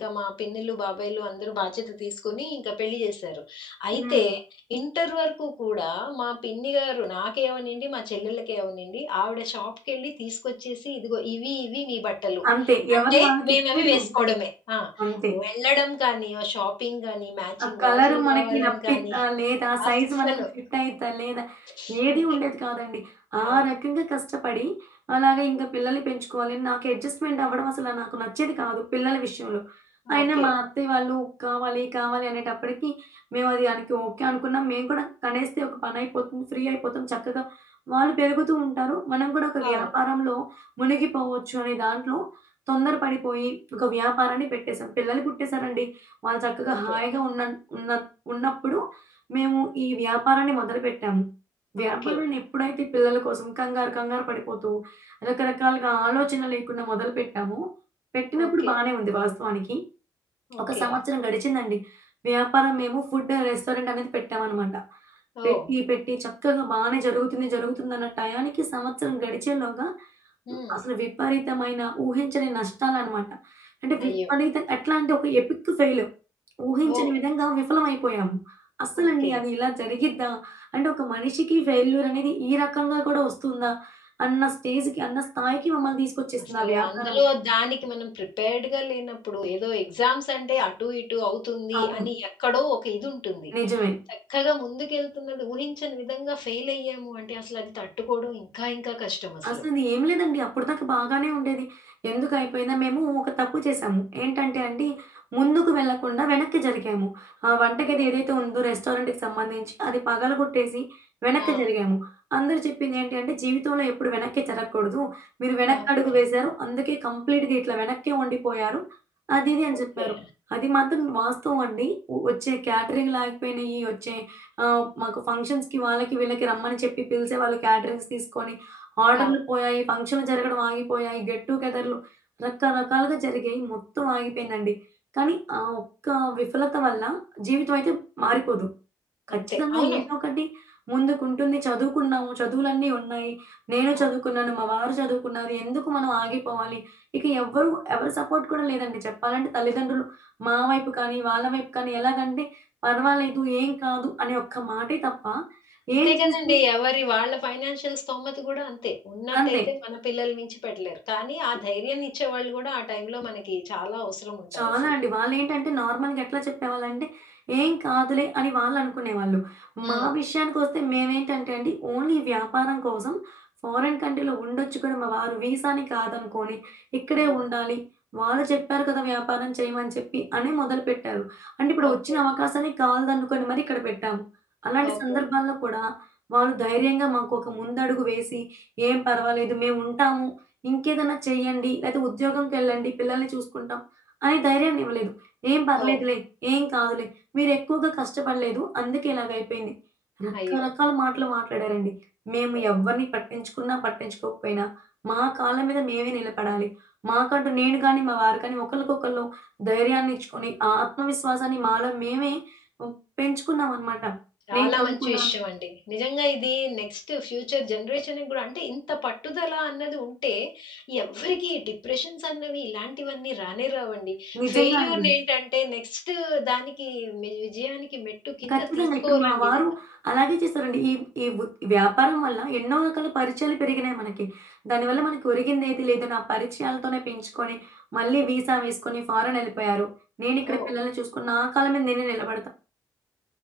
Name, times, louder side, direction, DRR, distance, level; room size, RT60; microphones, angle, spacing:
voice 1, 0.0-4.4 4.7-12.4 12.9-19.2 19.8-19.9 20.2-20.5 21.8-22.2 23.4-23.6 30.1-30.5 39.6-39.9 46.6-47.0 51.8-52.2 58.3-58.8 60.5-60.9 65.4-65.7 70.5-70.8 74.0-74.3 76.8-77.2 79.0-79.4 86.6-93.5 94.3-99.6 107.8-108.0 111.4-111.7 115.7-116.2 120.0-120.3 129.1-129.3 139.3-140.0 143.9-144.1 155.9-164.9 169.8-170.1 177.1-177.4 181.8-182.2 184.8-185.2 195.7-196.0 200.3-200.7 202.5-202.8 214.5-229.6 234.9-235.0 240.4-240.7, left 5 dB, 80° left, 5 dB, 0.7 m, -28 dB
voice 2, 3.9-4.3 12.4-13.4 13.7-14.1 15.0-15.4 17.6-20.3 20.7-24.7 25.1-29.6 30.1-37.6 37.9-42.3 42.7-49.0 49.3-51.3 51.7-57.7 58.1-59.8 60.6-61.8 62.2-64.8 65.4-69.9 70.5-73.3 73.5-76.1 76.6-87.2 91.7-92.1 93.5-94.0 99.4-118.8 119.3-120.2 120.5-132.0 132.4-134.8 135.1-138.7 139.3-140.5 140.9-155.4 155.9-156.6 159.3-159.7 164.5-177.8 178.1-184.2 184.6-186.0 186.3-190.3 190.6-193.8 194.2-195.1 195.4-197.1 197.3-199.7 200.2-201.9 202.3-204.7 205.0-206.7 207.0-214.2 214.5-215.3 224.3-225.1 228.5-229.7 230.0-239.9 240.2-242.5, right 3 dB, 40° right, 3 dB, 0.7 m, -25 dB
2.6 x 2.1 x 3.9 m, 0.31 s
wide cardioid pair, 175°, 8 cm